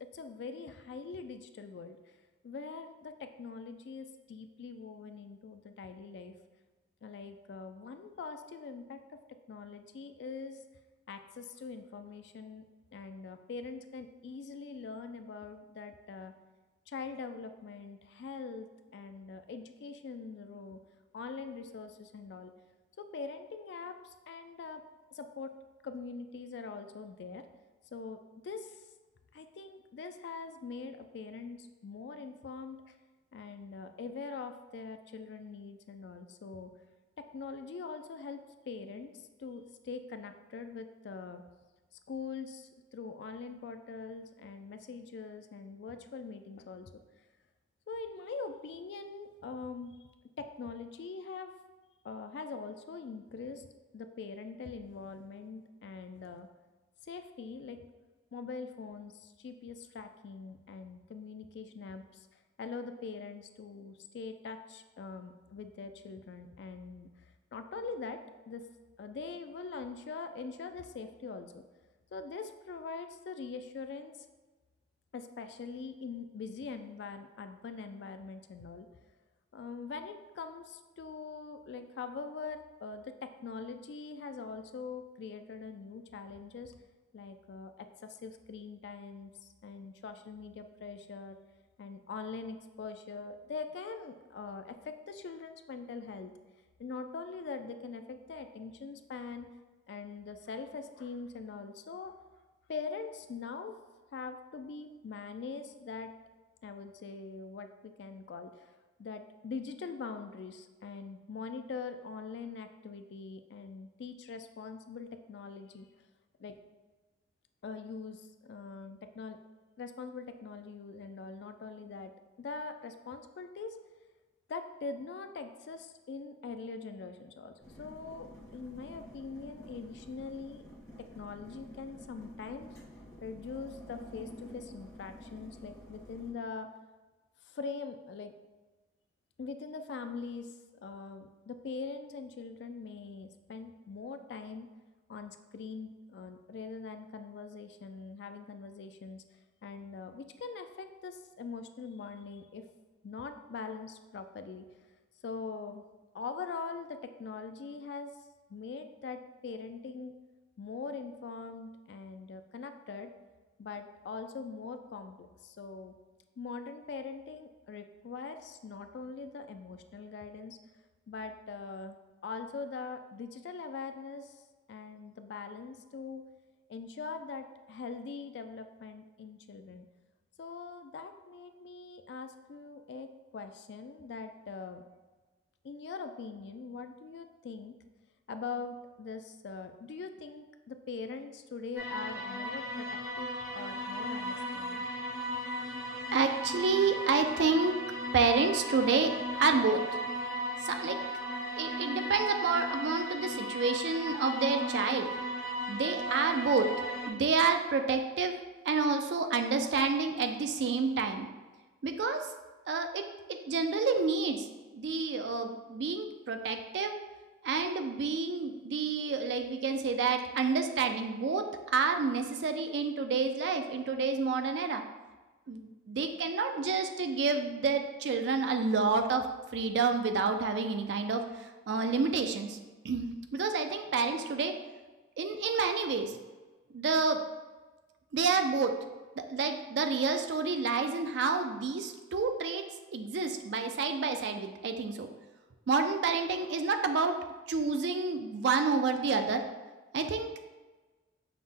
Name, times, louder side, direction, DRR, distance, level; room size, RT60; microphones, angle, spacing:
voice 1, 0.1-2.2 2.4-6.3 7.0-9.2 9.5-10.6 11.1-16.3 16.9-20.8 21.1-22.5 23.0-24.8 25.1-25.5 25.8-27.4 27.9-28.2 28.4-28.8 29.3-33.0 33.3-36.7 37.2-38.4 38.7-41.4 42.1-46.9 47.9-50.0 50.4-51.5 52.0-53.7 53.9-56.5 57.0-57.8 58.3-62.3 62.6-67.1 67.5-68.2 68.5-68.6 69.0-71.6 72.1-74.1 75.1-78.9 79.5-86.8 87.1-89.3 89.6-91.4 91.8-96.3 96.8-99.5 99.9-102.1 102.7-103.8 104.1-106.1 106.6-115.9 116.4-116.6 117.6-119.4 119.8-122.1 122.4-123.8 124.5-130.6 131.0-132.7 133.2-136.7 137.4-138.3 139.4-144.7 145.1-149.2 149.6-152.7 153.0-154.7 155.2-155.8 156.1-158.1 158.5-160.1 160.6-163.1 163.6-165.9 166.4-170.6 171.1-172.0 172.2-174.4 174.7-176.2 176.7-179.9 180.4-184.8 185.6-187.8 188.3-194.9, left 4 dB, 65° left, 8 dB, 0.3 m, -43 dB
sound 1, 127.6-136.3, equal, 20° left, 0.7 m, -50 dB
sound 2, 191.8-207.1, equal, 15° right, 0.7 m, -36 dB
voice 2, 196.1-197.7 198.1-199.8 200.6-201.0 201.6-205.1 205.7-206.7 207.1-211.3 211.8-212.3 212.7-213.0 213.3-214.5 214.7-216.9 217.4-224.8 225.5-229.3 229.5-232.6 232.8-234.5 235.2-236.1 236.7-237.2 238.1-238.7 239.2-242.6 242.9-245.1 245.7-247.1 247.5-249.4 249.9-250.5, right 4 dB, 70° right, 7 dB, 0.4 m, -29 dB
5.7 x 2.1 x 3.5 m, 1.2 s
head